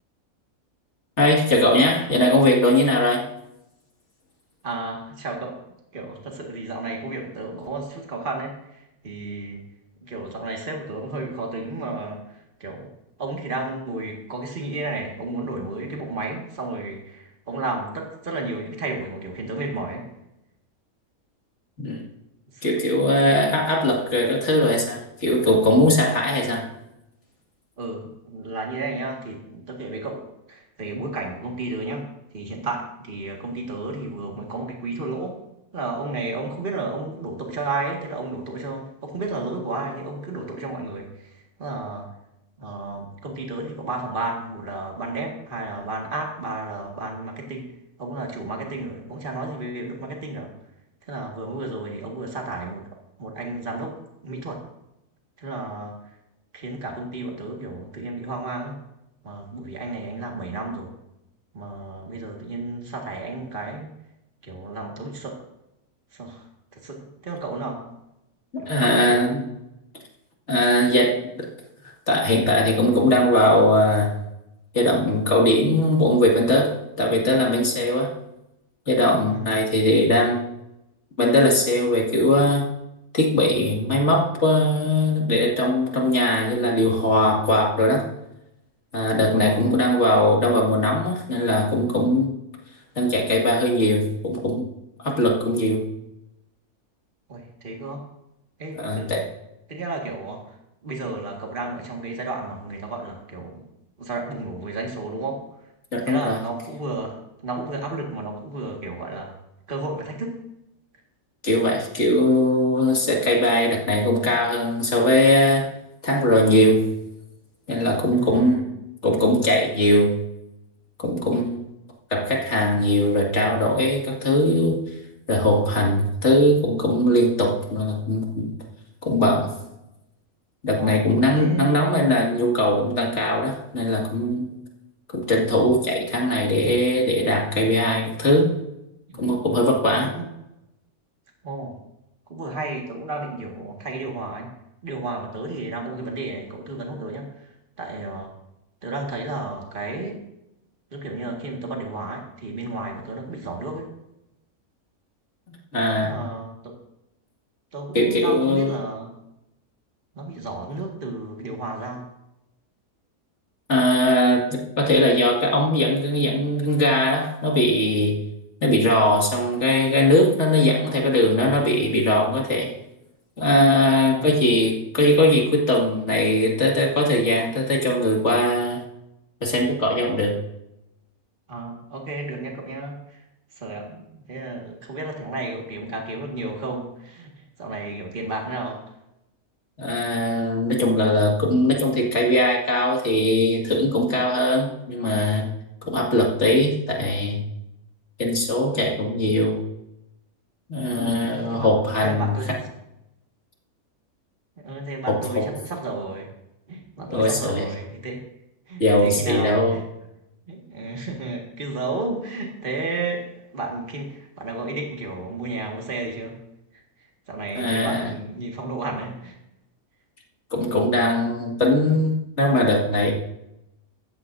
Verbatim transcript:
Hey, chào cậu nhé. Giờ này công việc cậu như nào rồi? À, chào cậu. Kiểu thật sự thì dạo này công việc của tớ cũng có một chút khó khăn ấy. Thì kiểu dạo này sếp của tớ cũng hơi khó tính mà kiểu ông thì đang ngồi có cái suy nghĩ này, này, ông muốn đổi mới cái bộ máy xong rồi ông làm tất rất là nhiều những cái thay đổi mà kiểu khiến tớ mệt mỏi ấy. Ừ. Kiểu kiểu ờ, áp áp lực rồi các thứ rồi hay sao? Kiểu cậu cậu muốn sa thải hay sao? Ừ, là như thế này nhá, thì tớ kể với cậu về bối cảnh của công ty tớ nhá. Thì hiện tại thì công ty tớ thì vừa mới có một cái quý thua lỗ. Là ông này ông không biết là ông đổ tội cho ai ấy, thế là ông đổ tội cho ông không biết là lỗi của ai nhưng ông cứ đổ tội cho mọi người. Tức là ờ, công ty tớ thì có ba phòng ban, một là ban dev, hai là ban app, ba là ban marketing. Ông là chủ marketing rồi, ông chả nói gì về việc được marketing đâu. Thế là vừa vừa rồi thì ông vừa sa thải một một anh giám đốc mỹ thuật. Thế là khiến cả công ty bọn tớ, kiểu, tự nhiên bị hoang mang ấy. Mà bởi vì anh này anh làm bảy năm rồi, mà bây giờ tự nhiên sa thải anh một cái, kiểu, làm tớ bị sợ, sợ thật sự. Thế còn cậu nào? À, à, dạ, tại hiện tại thì cũng cũng đang vào à, giai đoạn cao điểm của công việc bên tớ. Tại vì tớ làm bên sale á. Giai đoạn này thì, thì đang bên tớ là sale về kiểu ờ, thiết bị máy móc ờ, để trong trong nhà như là điều hòa, quạt rồi đó. À, đợt này cũng đang vào đang vào mùa nóng á, nên là cũng cũng đang chạy cây ba hơi nhiều, cũng cũng áp lực cũng nhiều. Ôi, thế cơ á? Ê, À, thế tại thế nghĩa là, kiểu, bây giờ là cậu đang ở trong cái giai đoạn mà người ta gọi là, kiểu, giai đoạn bùng nổ về doanh số, đúng không? chắc Thế đúng rồi, là nó cũng vừa nó cũng vừa áp lực mà nó cũng vừa, kiểu, gọi là, cơ hội và thách thức. kiểu vậy, kiểu sẽ cây bay đợt này cũng cao hơn so với ờ, tháng rồi nhiều, nên là cũng cũng cũng cũng chạy nhiều, cũng cũng gặp khách hàng nhiều rồi trao đổi các thứ, rồi họp hành các thứ cũng cũng liên tục, nên là cũng, cũng bận. Đợt Ôi, này cũng nắng thế nắng nóng nên là nhu cầu cũng tăng cao đó, nên là cũng cũng tranh thủ chạy tháng này để để đạt ca pê i các thứ, cũng cũng hơi vất vả. ồ, cũng vừa hay, tớ cũng đang định, kiểu, thay cái điều hòa ấy. Điều hòa của tớ thì đang có cái vấn đề này, cậu tư vấn hộ tớ nhá. Tại, ờ, tớ đang thấy là cái giống kiểu như là, khi mà tớ bật điều hòa ấy, thì bên ngoài của tớ nó cũng bị rỏ nước ấy. Thế À, là tớ tớ kiểu cũng kiểu đang không biết là nó bị rỏ nước từ cái điều hòa ra. à, có thể là do cái ống dẫn cái dẫn ga đó nó bị nó bị rò, xong cái cái nước nó nó dẫn theo cái đường đó nó bị bị rò có thể. À, có gì có gì có gì cuối tuần này tới tới có thời gian tới tới cho người qua và xem cái cọ giọng được. À, ô được nha cậu nhá. Sợ lắm. Thế là không biết là tháng này cậu kiếm cá kiếm được nhiều không? Dạo này, kiểu, tiền bạc thế nào? À, nói chung là, là cũng nói chung thì ca pê i cao thì thưởng cũng cao hơn, nhưng mà cũng áp lực tí tại doanh số chạy cũng nhiều. Ừm, À, thế bạn họp thế là bạn hành tôi khách ơ, thế bạn họp tôi chắc họp cũng sắp giàu rồi, bạn tôi rồi sắp giàu rồi, thế thế giàu thế khi gì nào đâu. cứ giấu. Thế bạn khi bạn đã có ý định, kiểu, mua nhà, mua xe gì chưa? Dạo này thấy À, bạn nhìn phong độ hẳn đấy. cũng cũng đang tính, nếu mà đợt này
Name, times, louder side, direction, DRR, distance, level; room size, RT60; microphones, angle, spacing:
voice 1, 1.2-3.3 21.8-22.0 22.6-26.7 68.5-69.5 70.5-71.5 72.1-74.1 74.7-78.2 78.9-80.4 81.2-82.7 83.1-88.1 88.9-92.3 93.0-94.7 95.0-95.9 98.8-99.3 105.9-106.4 111.4-115.7 116.0-116.9 117.7-118.6 119.0-120.1 121.0-121.6 122.1-124.8 125.3-128.5 129.0-129.5 130.6-134.5 135.1-138.5 139.2-140.1 155.7-156.1 157.9-158.8 163.7-168.2 168.6-172.7 173.4-178.8 179.4-180.4 189.8-195.5 195.9-197.4 198.2-199.6 200.7-202.4 205.1-205.4 207.1-207.6 208.8-209.8 217.5-218.1 220.5-223.1, left 1 dB, 50° left, 0 dB, 2.5 m, -20 dB
voice 2, 4.6-5.6 5.9-9.7 10.0-12.9 13.2-20.1 22.5-22.7 27.8-35.4 35.7-42.1 42.6-47.7 48.0-50.5 51.0-53.9 54.2-54.6 55.4-56.2 56.5-58.8 59.2-60.9 61.5-63.9 64.4-65.4 66.1-66.5 66.7-67.9 68.6-69.2 79.3-79.6 89.4-89.8 97.3-98.0 98.6-99.1 99.7-103.6 104.0-105.4 106.0-107.2 107.4-109.4 109.7-110.4 118.1-118.7 121.3-121.6 130.8-131.0 131.3-131.8 139.1-139.2 139.9-140.3 141.4-141.8 142.3-144.5 144.8-148.3 148.8-150.2 150.9-153.9 156.0-156.7 157.7-159.1 160.1-162.0 174.1-174.4 181.5-183.2 183.5-189.0 200.9-202.7 204.6-206.3 206.7-208.2 208.7-209.8 210.5-216.4 216.7-216.8 217.3-219.4, right 3 dB, 35° right, 0 dB, 2.0 m, -32 dB
15.0 x 13.5 x 2.7 m, 0.87 s
omnidirectional pair, 1.6 m